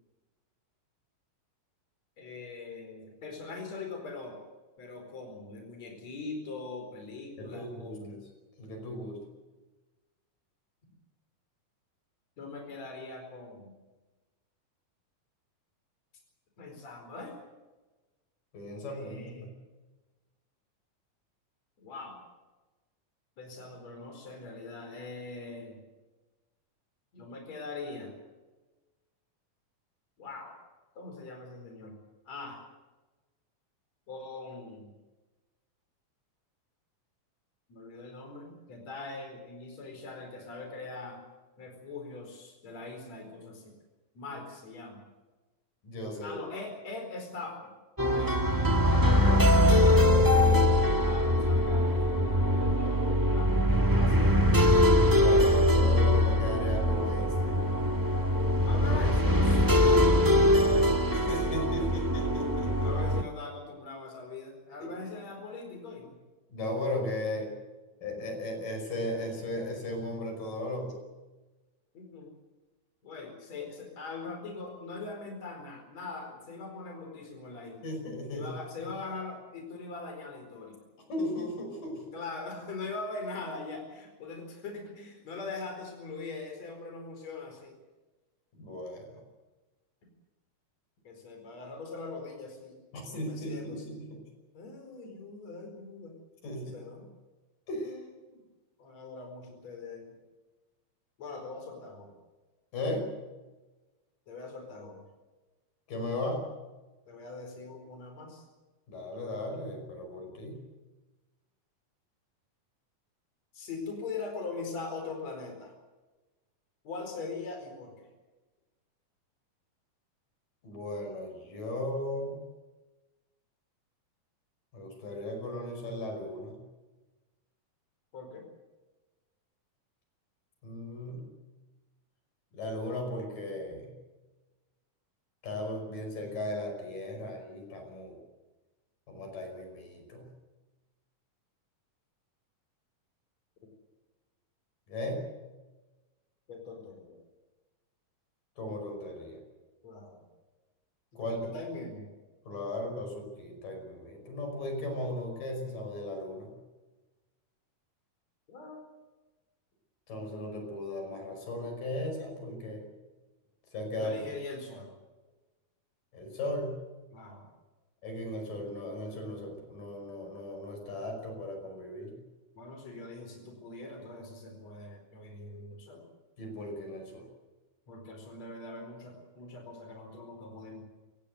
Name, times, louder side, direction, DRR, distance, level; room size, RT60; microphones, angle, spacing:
voice 1, 2.2-4.4 4.8-8.1 12.4-13.7 16.6-17.4 18.9-19.5 21.8-22.2 23.4-25.8 27.1-28.1 30.2-30.6 31.0-32.0 32.3-32.6 34.1-34.9 37.7-41.2 41.6-43.7 44.2-45.0 46.2-47.7 48.0-48.8 51.0-53.5 53.9-54.3 58.6-60.9 62.8-66.1 71.9-72.3 73.0-77.9 78.3-80.8 82.1-87.7 91.0-92.7 93.1-93.8 94.5-96.1 96.6-97.0 98.3-98.4 98.8-100.2 101.2-102.1 104.3-105.0 107.1-108.4 113.5-115.7 116.8-118.1 128.1-128.4 146.5-147.2 149.8-150.2 151.1-151.3 151.5-152.1 158.5-158.8 164.0-164.9 167.1-167.5 172.6-176.0 177.9-180.8, left 3 dB, 55° left, 3 dB, 5.7 m, -42 dB
voice 2, 7.4-8.2 8.6-9.2 18.5-19.6 45.8-46.4 49.8-50.9 51.4-51.6 55.1-57.6 61.3-62.9 65.0-65.1 66.5-67.5 68.0-71.0 77.8-78.5 81.1-82.2 88.5-89.2 92.9-94.2 96.4-96.8 97.7-98.2 102.7-103.1 105.9-106.4 108.9-110.6 120.6-122.4 124.7-126.6 130.6-131.3 132.5-133.9 135.4-138.2 139.1-140.3 144.9-145.3 148.6-149.4 151.2-151.6 152.5-156.5 160.1-162.8 163.7-164.3 166.1-166.8 168.0-172.2 176.4-177.3, left 1 dB, 85° left, 4 dB, 7.1 m, -36 dB
sound 1, 48.0-63.2, left 1 dB, 30° right, 0.4 m, -23 dB
28.0 x 16.5 x 7.9 m, 1.2 s
omnidirectional pair, 3.8 m